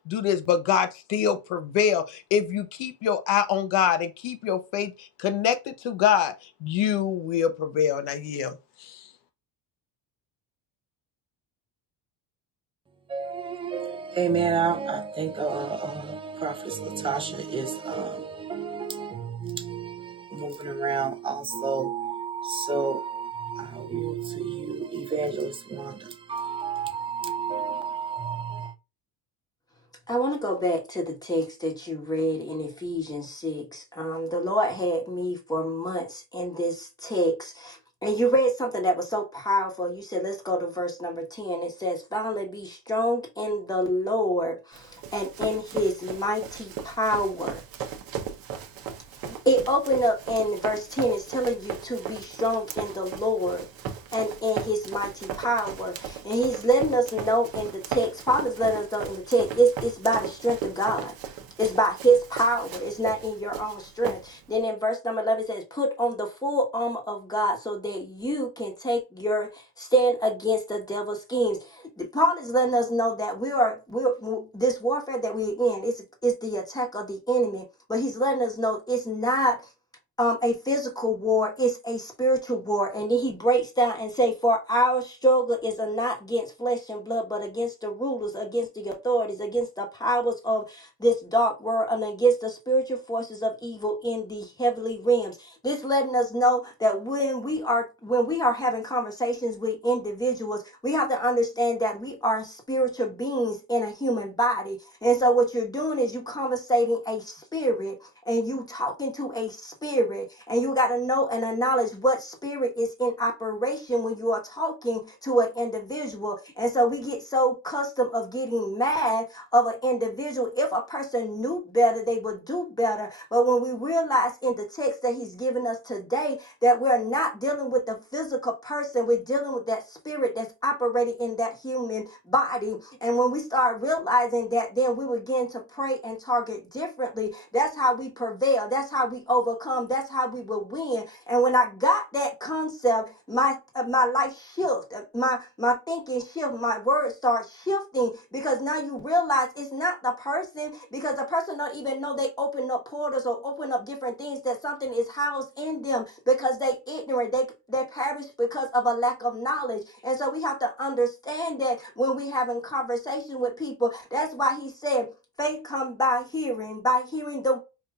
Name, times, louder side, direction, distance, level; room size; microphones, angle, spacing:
voice 1, 0.1-6.3 6.6-9.0, left 8 dB, 70° left, 0.8 m, -25 dB
voice 2, 13.1-28.7, right 6 dB, 15° right, 0.4 m, -30 dB
voice 3, 30.1-47.6 49.4-53.7 54.1-61.1 61.6-79.6 80.2-108.0 108.3-165.1 165.4-167.6, equal, 10° left, 1.1 m, -26 dB
Run, 44.7-64.6, right 8 dB, 55° right, 0.8 m, -37 dB
4.9 x 2.6 x 2.2 m
cardioid pair, 125°, 44 cm